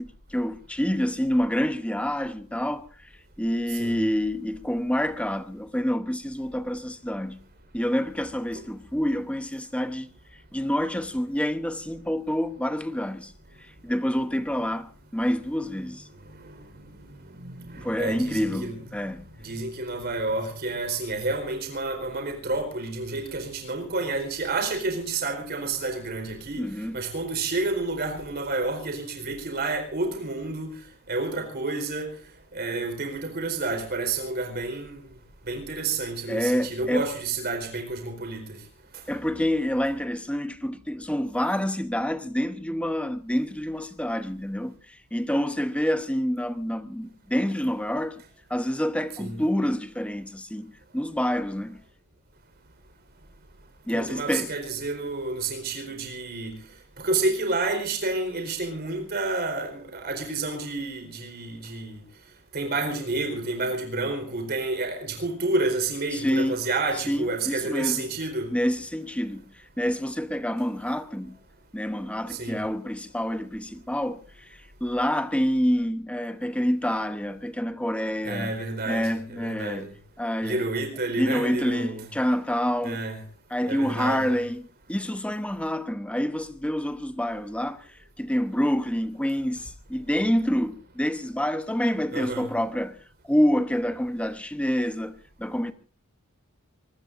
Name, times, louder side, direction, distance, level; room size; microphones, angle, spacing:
voice 1, 0.0-3.1 3.4-7.4 7.7-10.1 10.5-13.3 13.6-16.1 17.8-19.3 26.6-27.0 36.3-37.1 39.1-48.2 48.5-51.8 53.9-54.5 66.1-66.6 67.1-68.1 68.5-69.5 69.8-71.4 71.7-78.5 78.9-80.6 81.1-83.0 83.5-93.0 93.2-95.7, equal, 5° left, 0.9 m, -27 dB
voice 2, 16.4-18.9 19.4-26.7 26.9-30.7 31.1-32.1 32.5-35.1 35.4-38.4 49.2-49.4 53.9-56.6 57.0-62.0 62.5-68.5 72.3-72.6 78.2-79.9 80.4-82.1 82.8-83.2 83.7-84.4 92.1-92.5, right 3 dB, 45° right, 4.5 m, -30 dB
24.5 x 20.0 x 2.6 m
head